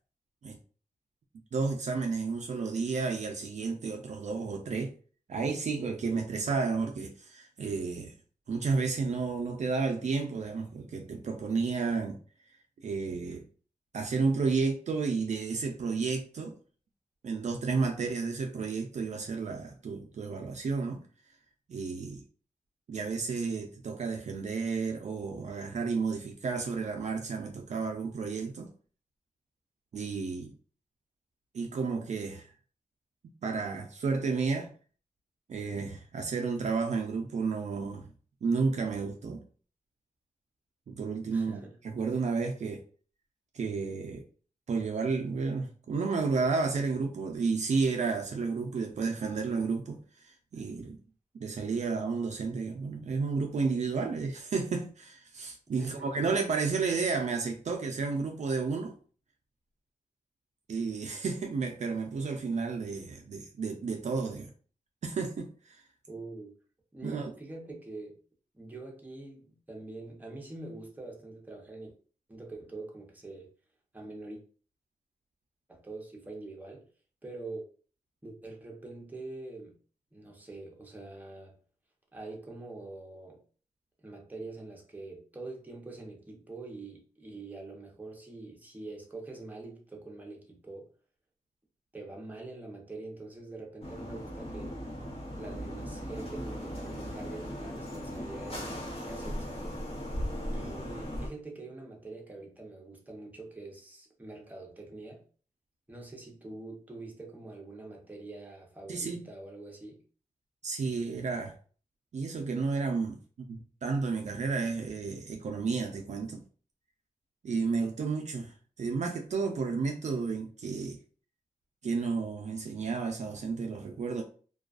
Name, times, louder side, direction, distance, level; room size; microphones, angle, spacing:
voice 1, 1.5-4.9 5.3-8.1 8.5-12.2 12.8-13.4 13.9-16.5 17.2-21.0 21.7-22.2 22.9-28.7 29.9-30.5 31.5-32.5 33.4-34.7 35.5-38.0 38.4-39.4 40.9-42.8 43.5-44.2 44.7-51.0 51.3-58.9 60.7-64.5 65.0-65.8 67.0-67.3 108.9-109.3 110.6-111.5 112.1-116.4 117.4-121.0 121.8-124.2, right 4 dB, 55° right, 0.4 m, -32 dB
voice 2, 41.3-41.7 55.8-56.1 66.1-66.6 66.9-68.2 68.5-71.9 72.3-73.5 73.9-74.4 75.7-76.9 77.2-77.7 78.2-79.8 80.1-81.6 82.1-83.4 84.0-90.9 91.9-94.8 95.4-99.7 100.5-105.2 105.9-110.0, right 2 dB, 10° right, 0.7 m, -44 dB
sound 1, 93.8-101.3, equal, 45° left, 1.1 m, -38 dB
2.3 x 2.3 x 2.4 m
wide cardioid pair, 85°, 14 cm